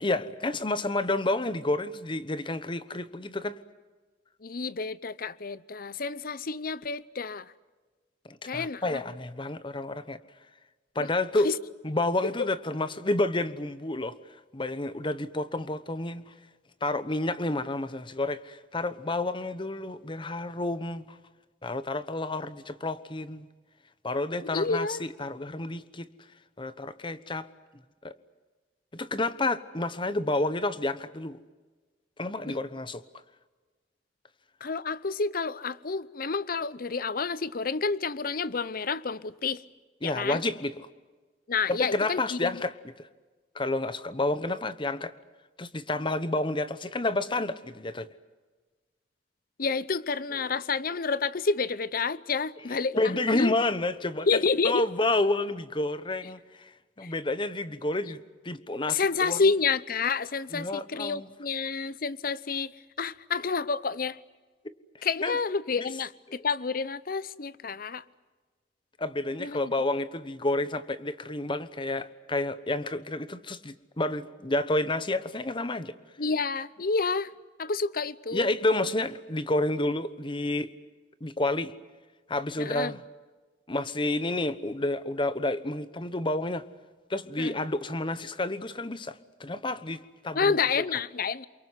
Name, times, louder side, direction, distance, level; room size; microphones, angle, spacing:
voice 1, 0.0-3.6 8.3-10.2 10.9-11.5 11.8-14.1 14.5-16.3 16.8-21.0 21.6-23.5 24.0-26.1 26.6-27.5 28.0-28.1 28.9-31.4 32.2-33.0 40.0-40.9 41.7-43.1 43.5-45.1 45.6-48.1 52.9-54.3 54.6-56.7 57.0-58.2 58.4-59.4 60.5-61.3 65.2-65.4 66.3-66.4 69.0-75.9 78.3-80.7 81.2-81.7 82.3-83.0 83.7-86.6 87.1-90.5, left 2 dB, 30° left, 1.1 m, -30 dB
voice 2, 4.4-7.5 8.5-9.0 11.0-11.1 11.4-11.5 12.4-12.5 24.4-25.0 32.5-32.6 34.6-39.6 40.0-40.4 41.5-42.6 49.6-53.5 54.3-54.8 57.0-57.1 58.9-64.2 65.0-68.0 69.4-69.6 76.2-77.3 77.6-78.5 82.6-83.0 87.4-87.6 90.3-91.5, left 4 dB, 55° left, 0.8 m, -29 dB
28.5 x 23.5 x 8.1 m
head